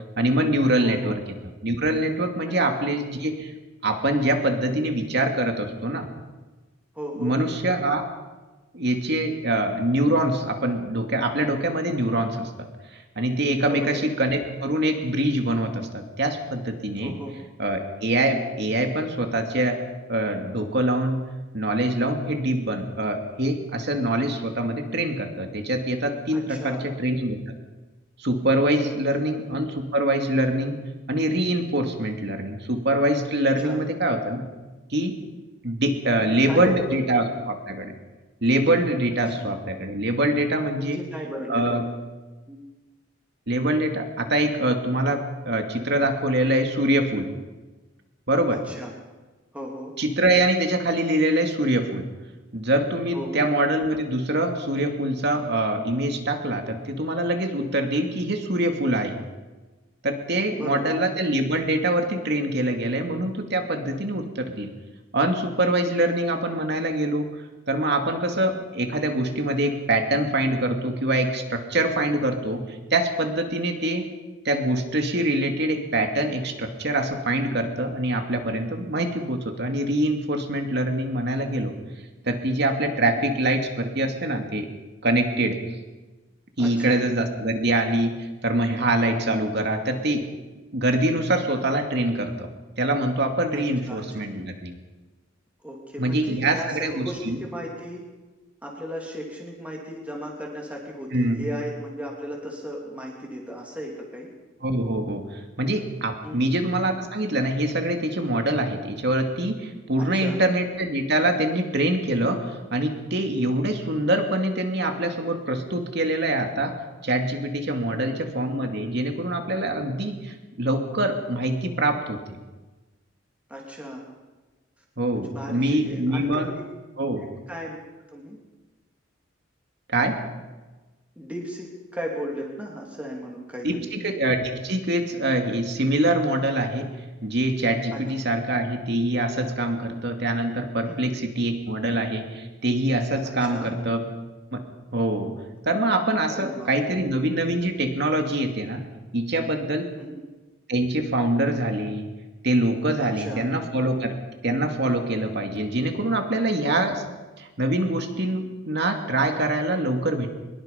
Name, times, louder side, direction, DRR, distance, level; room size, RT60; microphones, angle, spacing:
voice 1, 0.2-1.2 1.6-3.5 3.8-6.1 7.2-8.1 8.7-12.5 12.9-17.1 17.6-19.8 20.1-21.2 21.5-27.4 28.2-30.8 31.1-34.4 34.9-35.2 35.6-37.9 38.4-41.0 41.5-41.8 43.5-45.2 45.5-47.3 48.3-48.6 50.0-52.0 52.5-59.2 60.0-64.7 65.1-67.3 67.7-72.6 72.9-74.0 74.4-81.7 82.2-84.7 85.0-85.6 86.6-88.1 88.4-90.2 90.7-92.5 92.8-94.7 96.0-97.4 101.1-101.5 104.6-116.7 117.0-122.4 125.0-126.5 127.0-127.2 129.9-130.2 133.6-136.9 137.2-144.0 144.5-144.6 144.9-145.3 145.6-148.8 149.1-149.9 150.7-152.1 152.4-154.2 154.4-157.0 157.4-160.3, right 1 dB, 55° right, 5 dB, 2.5 m, -24 dB
voice 2, 0.8-1.2 2.5-2.8 6.9-7.4 13.7-14.0 17.0-17.3 26.3-26.8 29.1-29.2 33.6-33.8 36.1-36.7 39.3-39.5 40.7-41.9 42.5-42.6 48.5-48.9 49.5-49.9 53.1-53.4 60.5-60.9 82.9-83.2 86.6-87.0 93.5-93.6 93.9-94.3 95.6-98.0 98.6-104.3 106.2-106.5 110.0-110.4 117.9-118.2 123.5-124.1 125.1-126.6 127.5-127.8 128.1-128.4 131.2-133.9 137.9-138.0 140.8-141.1 143.2-143.7 146.3-147.0 150.0-150.2 153.0-153.5, equal, 5° right, -1 dB, 3.3 m, -36 dB
24.0 x 22.0 x 5.3 m, 1.2 s
head